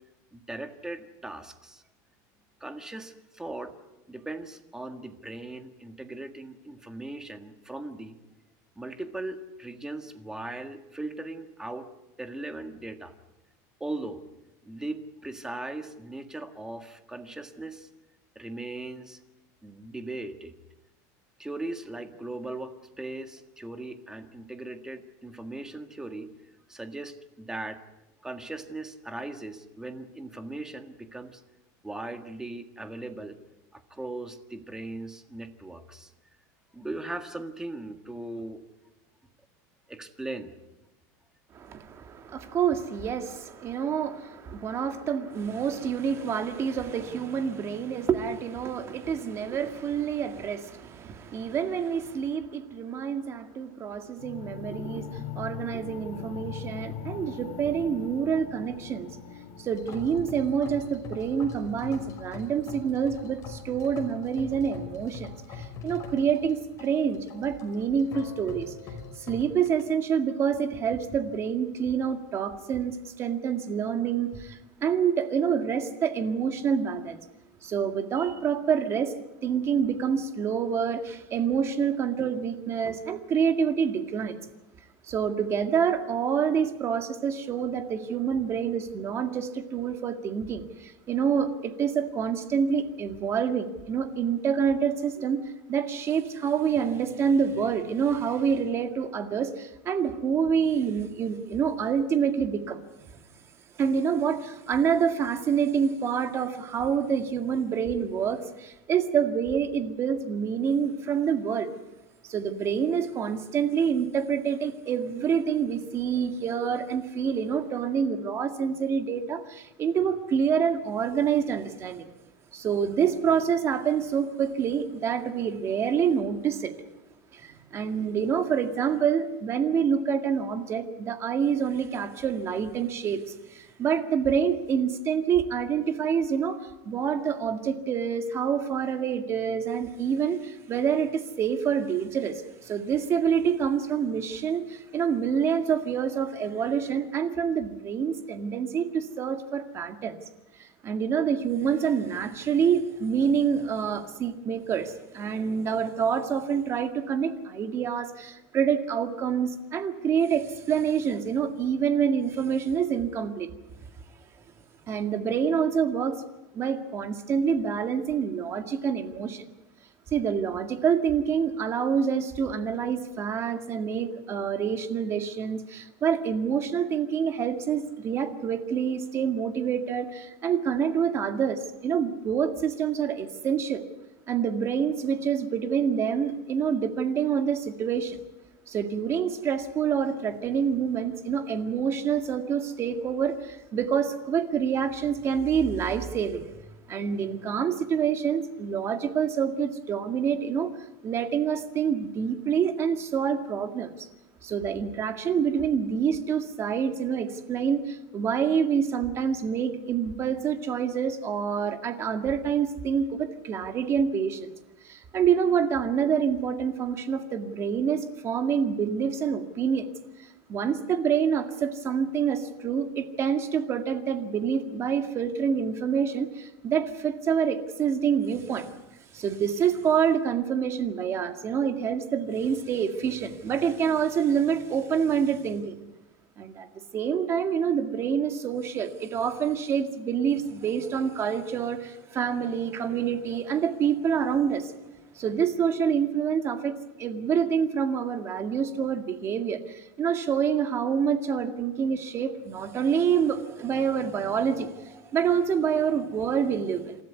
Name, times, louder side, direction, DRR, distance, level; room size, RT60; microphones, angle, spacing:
voice 1, 0.3-1.8 2.6-3.7 4.1-8.2 8.8-11.9 12.2-13.1 13.8-14.2 14.6-17.9 18.4-19.2 19.6-20.5 21.4-26.3 26.7-27.8 28.2-31.4 31.8-33.4 33.7-36.1 36.7-38.7 39.9-40.6, right 2 dB, 5° right, 7 dB, 1.7 m, -38 dB
voice 2, 41.5-59.1 59.6-68.7 69.2-77.2 77.6-79.1 79.4-84.4 85.1-95.4 95.7-102.8 103.1-103.2 103.8-111.7 112.2-122.1 122.5-126.7 127.3-150.2 150.6-163.5 164.9-166.2 166.5-169.4 170.1-183.8 184.3-188.2 188.7-200.7 201.0-204.1 204.4-214.5 214.8-219.9 220.2-228.7 229.1-235.8 236.4-236.7 236.9-244.7 245.1-257.0, right 7 dB, 30° right, 7 dB, 2.0 m, -27 dB
sound 1, 54.2-64.2, left 7 dB, 70° left, 2.8 m, -42 dB
sound 2, 59.7-69.8, left 5 dB, 35° left, 5.4 m, -42 dB
28.0 x 13.5 x 9.5 m, 0.94 s
supercardioid pair, 155°, 9 cm